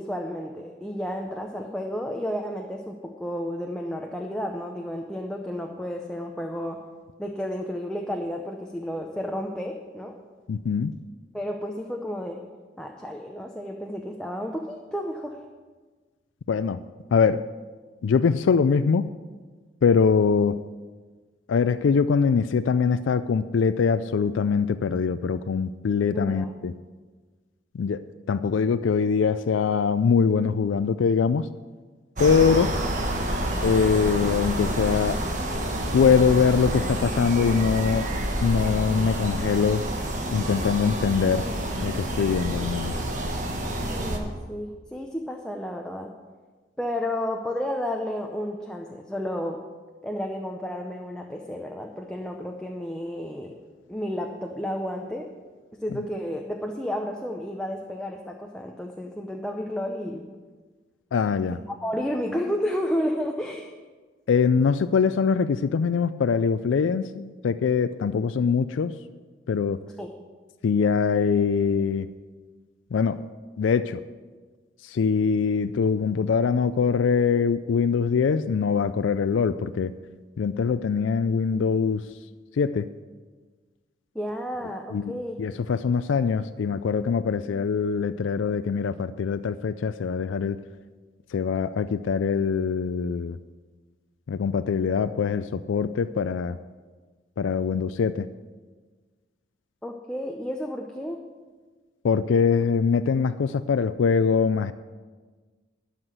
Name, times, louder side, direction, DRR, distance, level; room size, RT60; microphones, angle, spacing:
voice 1, 0.0-6.8 7.2-10.2 11.3-12.4 12.8-15.4 26.1-26.5 43.9-46.1 46.8-49.6 50.0-53.6 53.9-55.3 55.8-60.2 61.8-63.7 70.0-70.1 84.1-85.4 99.8-101.2, equal, 5° left, 1 dB, 0.6 m, -32 dB
voice 2, 10.5-11.0 16.5-16.8 17.1-17.4 18.0-19.1 19.8-20.6 21.5-26.7 27.7-31.5 32.2-32.8 33.6-35.2 35.9-38.1 38.4-39.9 40.3-41.5 41.8-43.0 55.9-56.0 61.1-61.6 64.3-69.0 69.5-69.9 70.6-72.1 72.9-73.3 73.6-74.0 74.8-79.9 80.4-82.1 82.5-82.9 84.9-90.6 91.3-93.4 94.3-96.6 97.4-98.3 102.0-104.7, left 5 dB, 85° left, 12 dB, 0.4 m, -23 dB
sound 1, 32.2-44.2, right 1 dB, 40° right, 1.4 m, -28 dB
12.5 x 5.8 x 8.0 m, 1.4 s
head